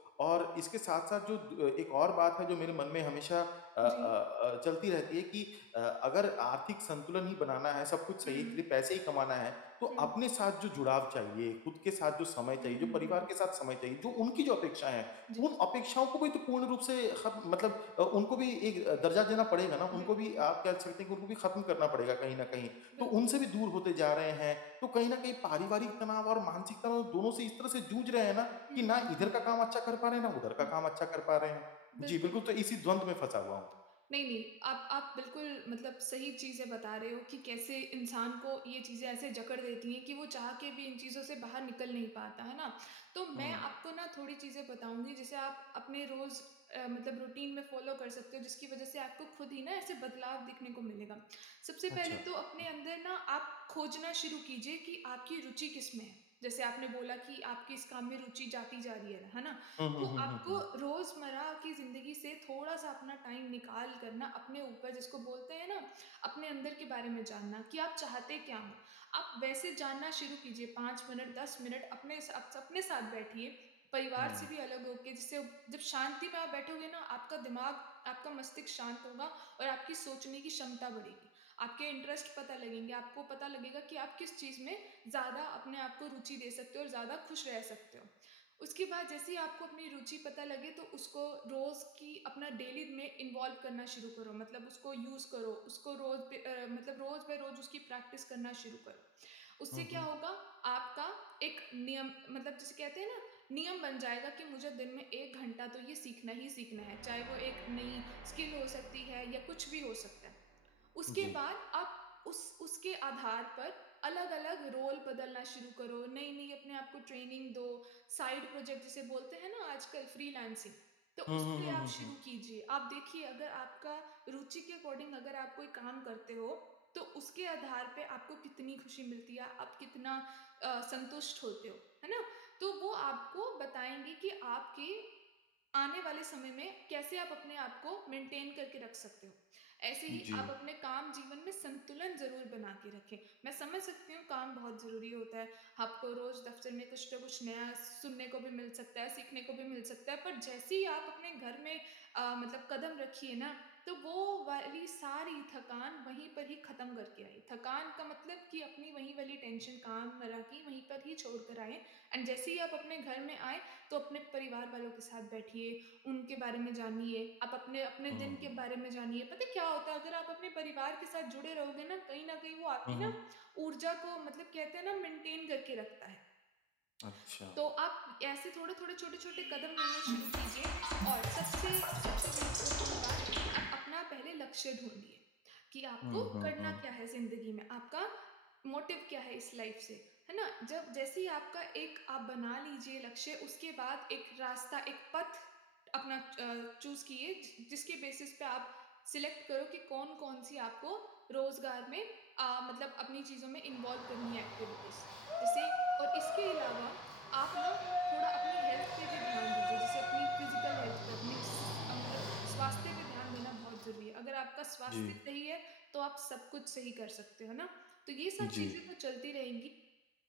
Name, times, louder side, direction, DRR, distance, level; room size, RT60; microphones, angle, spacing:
voice 1, 0.2-3.5 3.7-8.0 8.3-9.5 9.8-15.0 15.4-22.7 23.0-24.6 24.8-28.5 28.8-31.6 32.0-33.7 43.4-43.6 59.8-60.4 74.2-74.3 99.7-100.0 111.1-111.3 121.3-122.1 140.1-140.5 168.1-168.5 172.9-173.1 177.0-177.6 186.0-186.7 214.9-215.1 218.4-218.7, left 8 dB, 50° left, 8 dB, 0.4 m, -35 dB
voice 2, 8.2-8.6 9.9-10.1 12.6-13.2 15.3-15.4 19.9-20.1 22.9-23.1 28.7-29.3 30.6-30.7 31.9-32.4 34.1-46.4 46.7-53.4 53.7-73.5 73.9-77.8 78.0-101.2 101.4-110.3 110.9-111.9 112.2-113.7 114.0-120.7 121.2-126.6 126.9-135.0 135.7-153.6 153.9-176.2 177.1-177.3 177.6-183.2 183.5-185.2 185.5-188.3 188.6-190.0 190.3-195.5 195.9-201.0 201.3-202.1 202.4-205.0 205.4-205.7 206.0-207.0 207.3-207.8 208.1-217.7 218.1-219.7, right 6 dB, 40° right, 6 dB, 0.4 m, -44 dB
sound 1, 106.7-111.8, right 4 dB, 85° right, 0.6 m, -55 dB
sound 2, 179.3-183.6, right 1 dB, 25° right, 0.8 m, -38 dB
Yell, 203.7-213.9, left 1 dB, 5° left, 0.9 m, -39 dB
5.0 x 2.0 x 4.4 m, 1.1 s
cardioid pair, 110°, 17 cm